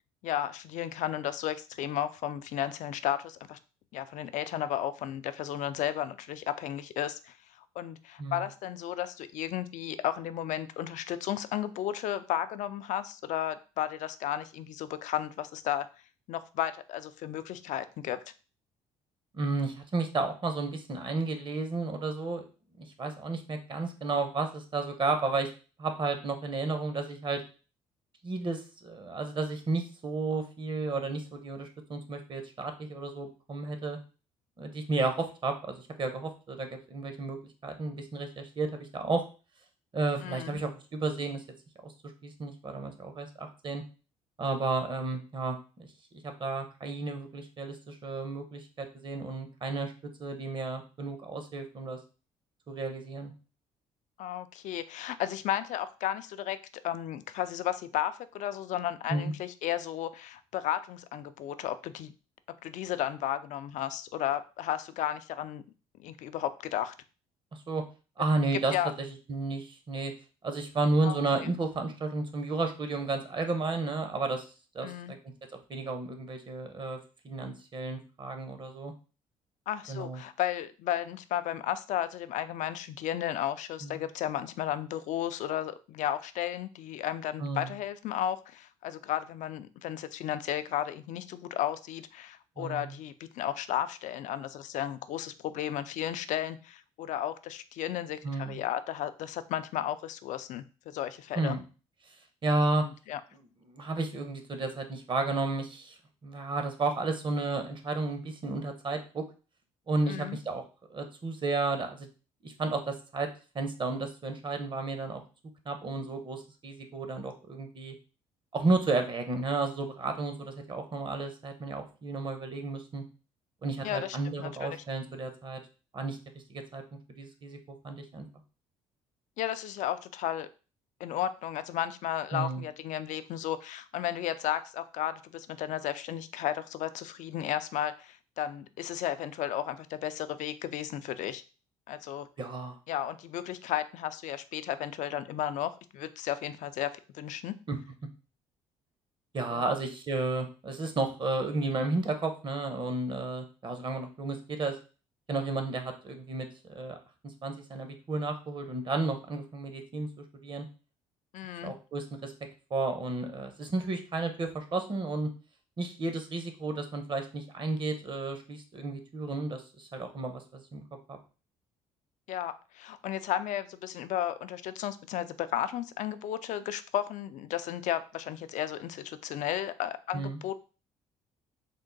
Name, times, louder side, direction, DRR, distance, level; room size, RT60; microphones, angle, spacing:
voice 1, 0.2-3.6 3.9-15.9 16.3-18.2 40.2-40.6 54.2-56.6 56.8-62.1 62.6-65.6 66.0-66.9 68.7-68.9 71.0-71.2 74.8-75.1 79.7-101.6 103.1-103.2 110.1-110.4 123.8-124.7 129.4-130.5 131.0-141.4 141.9-142.3 142.9-147.5 149.5-149.7 161.3-161.7 172.3-180.5, left 11 dB, 65° left, 13 dB, 0.4 m, -33 dB
voice 2, 19.3-22.4 22.8-25.5 25.8-27.4 28.2-34.0 34.6-39.2 39.9-41.4 41.8-41.9 42.2-43.8 44.4-45.9 46.2-49.9 50.2-52.0 52.7-53.3 59.1-59.3 67.5-67.8 68.2-70.1 70.4-74.5 74.7-75.2 75.7-77.0 77.2-78.9 79.9-80.2 83.8-84.0 87.4-87.7 92.6-93.0 98.2-98.6 101.3-101.7 102.4-102.9 103.7-109.2 109.9-110.6 110.9-112.1 112.4-115.2 115.7-117.9 118.5-123.0 123.6-125.6 125.9-126.2 126.5-126.8 127.2-128.3 132.3-132.6 142.4-142.8 147.7-147.8 149.3-154.8 155.3-157.0 157.4-160.7 161.6-162.3 162.7-165.3 165.8-170.8 171.1-171.2 180.1-180.4, right 3 dB, 35° right, 6 dB, 0.8 m, -32 dB
3.6 x 2.1 x 3.8 m, 0.34 s
supercardioid pair, 75°, 14 cm